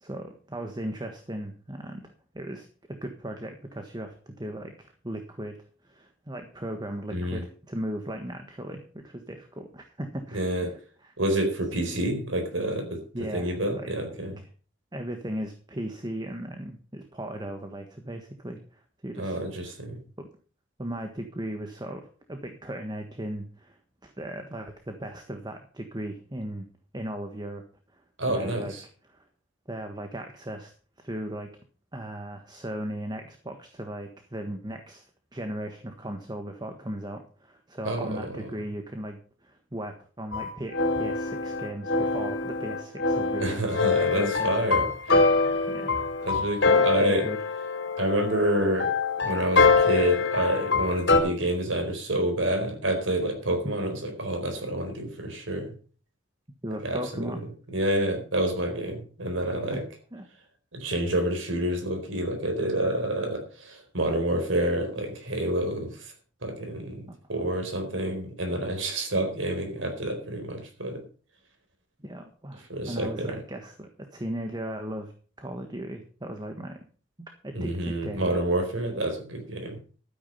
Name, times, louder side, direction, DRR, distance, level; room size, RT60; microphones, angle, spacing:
voice 1, 0.0-5.6 5.8-10.7 11.0-11.1 11.7-11.8 13.1-13.9 14.4-14.5 14.9-19.4 19.6-19.7 20.2-20.3 20.8-26.7 26.9-27.6 28.3-28.7 29.1-29.2 29.7-30.7 31.0-31.5 31.9-35.1 35.3-44.6 45.7-46.3 46.7-47.4 56.6-57.4 59.7-59.8 60.1-60.2 67.4-67.5 72.0-75.1 75.4-76.8 77.2-78.3, right 1 dB, 20° right, 5 dB, 1.5 m, -37 dB
voice 2, 7.1-7.4 10.3-10.7 11.2-13.0 13.3-14.3 19.2-20.0 28.2-28.8 37.8-38.3 43.4-45.3 46.3-47.3 48.0-48.9 49.2-55.7 56.8-57.3 57.7-59.8 60.7-66.1 66.4-71.0 72.7-73.3 77.5-79.8, right 1 dB, 90° right, 5 dB, 4.3 m, -28 dB
sound 1, 40.3-51.2, left 4 dB, 70° left, 2.9 m, -24 dB
12.5 x 9.8 x 5.5 m, 0.40 s
head